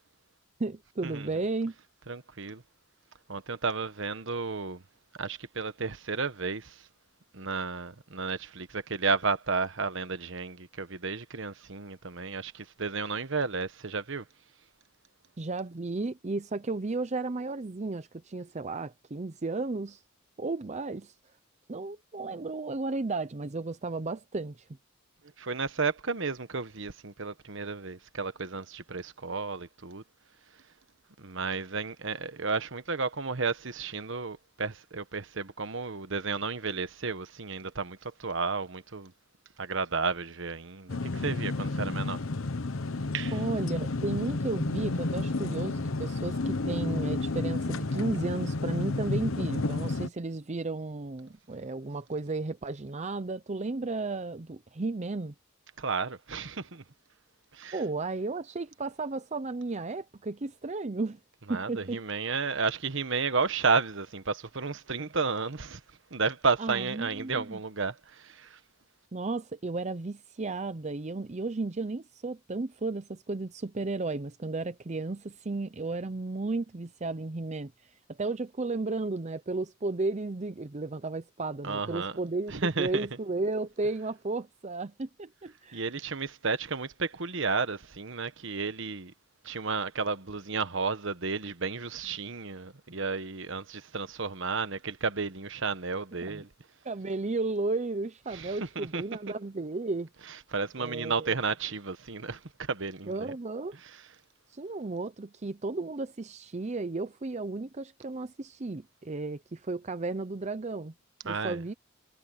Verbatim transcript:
Tudo bem? Tranquilo. Ontem eu tava vendo, acho que pela terceira vez na, na Netflix, aquele Avatar, A Lenda de Aang, que eu vi desde criancinha também. Acho que esse desenho não envelhece, você já viu? Já vi, e só que eu vi eu já era maiorzinho, acho que eu tinha, sei lá, quinze anos ou mais. Não, não lembro agora a idade, mas eu gostava bastante. Foi nessa época mesmo que eu vi, assim, pela primeira vez. Aquela coisa antes de ir pra escola e tudo. Mas é, é- eu acho muito legal como reassistindo perce- eu percebo como o desenho não envelheceu, assim, ainda tá muito atual, muito agradável de ver ainda. O que que você via quando você era menor? Olha, tem um que eu vi, que eu até acho curioso, que pessoas que têm eh, diferença de quinze anos para mim também viram. Então, não sei se eles viram eh, alguma coisa aí repaginada. Tu lembra do He-Man? Claro. Pô, aí eu achei que passava só na minha época, que estranho. Nada, He-Man é. Acho que He-Man é igual Chaves, assim, passou por uns trinta anos. Deve passar Ah, em- ainda em algum lugar. nossa, eu era viciada e, eu, e hoje em dia eu nem sou tão fã dessas coisas de super-herói, mas quando eu era criança, assim, eu era muito viciada em He-Man. Até hoje eu fico lembrando, né, pelos poderes de... Ele levantava a espada, né? Pelos Aham. poderes de Grayskull, eu tenho a força. E ele tinha uma estética muito peculiar, assim, né? Que ele tinha uma, aquela blusinha rosa dele, bem justinha. E aí, antes de se transformar, né? Aquele cabelinho Chanel dele. Cabelinho loiro, Chanel, tipo, bem nada a ver. Parece uma menina É, alternativa, assim, né? O cabelinho dele. aham. Tinha um outro que todo mundo assistia e eu fui a única, acho que eu não assisti, é, que foi o Caverna do Dragão. Eu Ah, só é. vi.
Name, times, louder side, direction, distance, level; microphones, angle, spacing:
voice 1, 0.6-1.7 15.4-20.0 20.4-21.1 21.7-24.7 43.3-55.3 57.7-61.2 61.5-62.0 66.6-67.6 69.1-85.9 96.2-96.4 96.8-100.1 100.8-101.4 103.1-103.8 104.5-110.9 111.2-111.7, right 3 dB, 35° right, 0.6 m, -34 dB
voice 2, 2.1-2.6 3.3-4.8 5.1-6.9 7.3-14.2 25.4-30.0 31.2-39.1 39.6-42.2 43.1-43.3 55.8-56.8 57.5-57.8 61.5-65.8 66.1-68.6 81.6-82.2 82.5-83.1 85.7-89.1 89.4-96.5 98.3-99.0 100.5-103.3 111.3-111.6, right 4 dB, 60° right, 1.3 m, -32 dB
sound 1, 40.9-50.1, left 2 dB, 75° left, 0.9 m, -31 dB
head